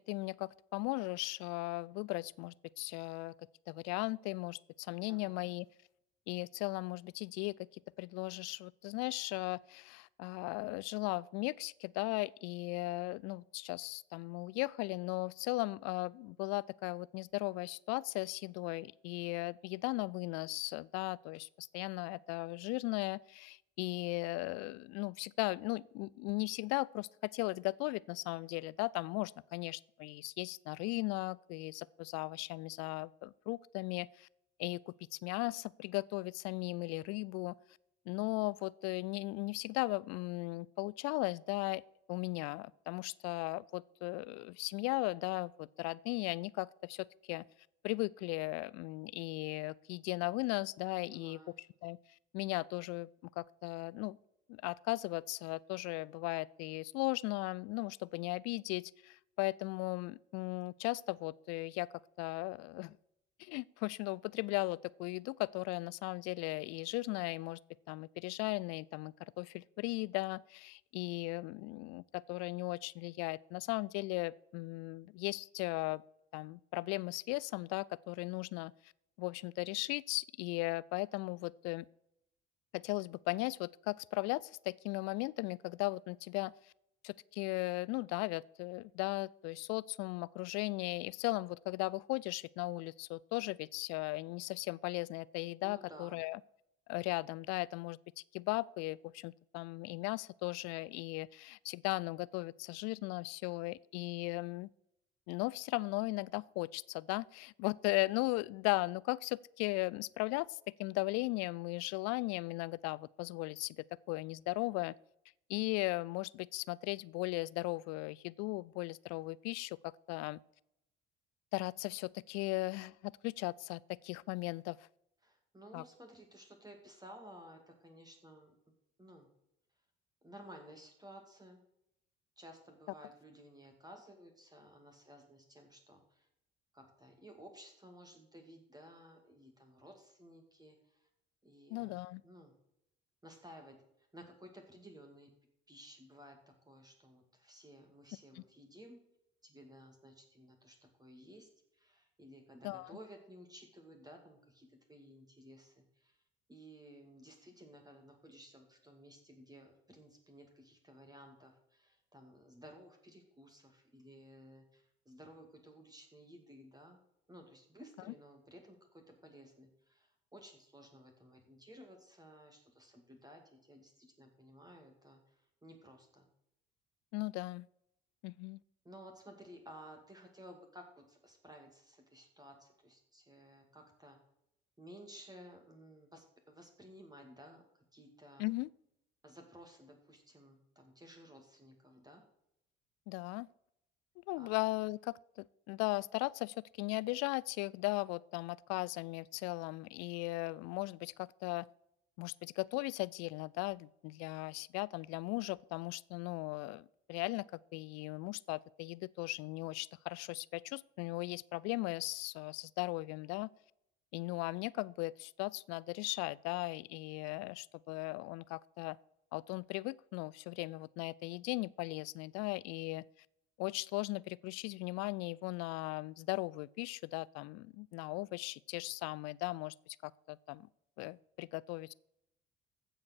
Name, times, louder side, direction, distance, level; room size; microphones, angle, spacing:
voice 1, 0.1-3.3 3.7-5.7 6.3-34.3 34.6-37.6 38.1-41.8 42.1-47.4 47.8-51.4 51.8-52.0 52.3-54.2 54.5-61.9 62.2-63.0 63.4-67.6 67.9-76.0 76.3-78.7 79.2-81.9 82.7-86.5 87.0-96.4 96.9-98.0 98.3-104.7 105.3-114.9 115.5-120.4 121.5-124.8 125.7-125.8 141.7-142.2 148.4-148.5 152.6-153.0 177.1-177.7 178.2-178.6 188.4-188.7 193.1-193.5 194.3-201.7 202.2-213.5 214.1-219.0 219.3-223.0 223.6-230.7 231.0-231.9, left 23 dB, 55° left, 0.4 m, -37 dB
voice 2, 5.0-5.5 51.0-51.5 95.6-96.1 125.2-128.6 129.0-129.3 130.2-131.6 132.4-136.3 136.7-141.1 141.4-142.0 142.2-142.5 143.2-145.3 145.7-149.0 149.4-156.2 156.5-167.0 167.3-176.3 178.8-184.2 184.8-188.5 189.2-192.2 194.4-194.5, equal, 10° right, 2.3 m, -56 dB
15.0 x 5.1 x 6.4 m
figure-of-eight pair, 55°, 31 cm